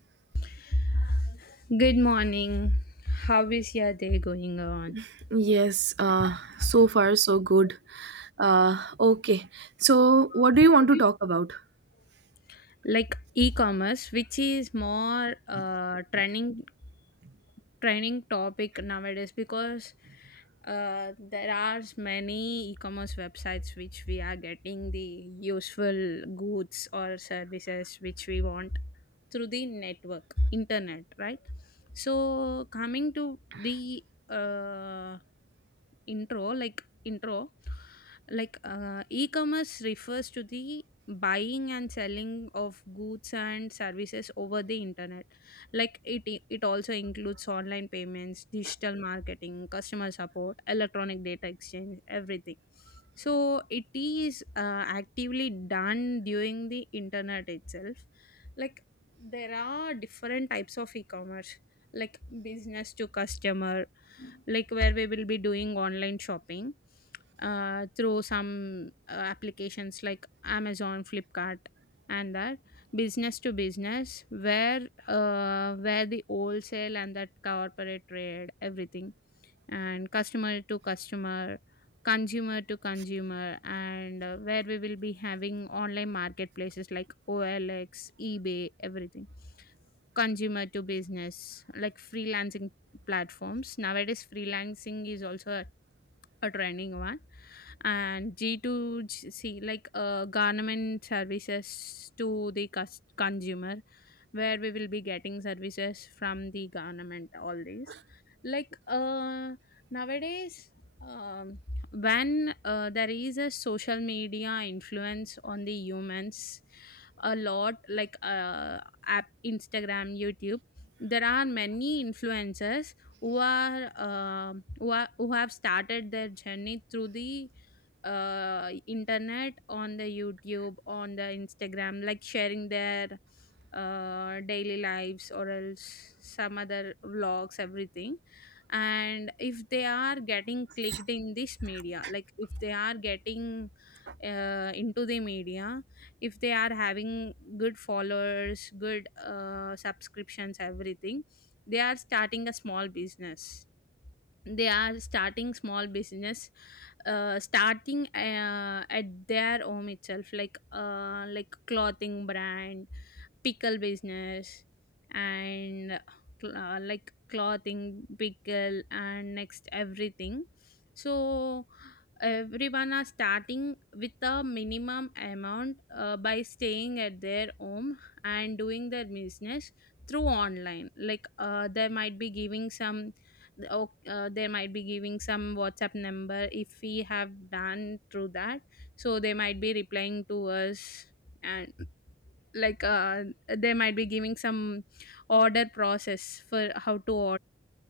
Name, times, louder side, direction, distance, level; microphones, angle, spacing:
voice 1, 0.3-5.0 10.3-10.4 10.9-11.1 12.5-16.6 17.8-19.9 20.2-28.7 29.3-31.4 32.0-34.0 34.3-35.2 36.1-36.7 37.0-40.8 41.1-52.5 53.2-57.9 58.6-58.7 59.2-61.6 61.9-66.7 67.4-70.2 70.4-71.6 72.1-72.6 72.9-79.1 79.7-81.6 82.0-89.3 90.2-92.7 93.1-95.6 96.4-102.9 103.2-103.8 104.3-107.9 108.4-109.6 109.9-110.6 111.0-111.6 111.9-120.6 121.0-122.9 123.2-127.5 128.0-133.2 133.7-151.2 151.7-153.6 154.5-162.9 163.1-164.6 165.1-167.0 167.3-170.5 171.0-171.9 172.2-179.7 180.1-183.1 183.6-188.6 189.0-191.0 191.4-191.7 192.5-197.4, left 3 dB, 55° left, 3.1 m, -32 dB
voice 2, 5.3-11.6, right 3 dB, 65° right, 0.8 m, -22 dB
head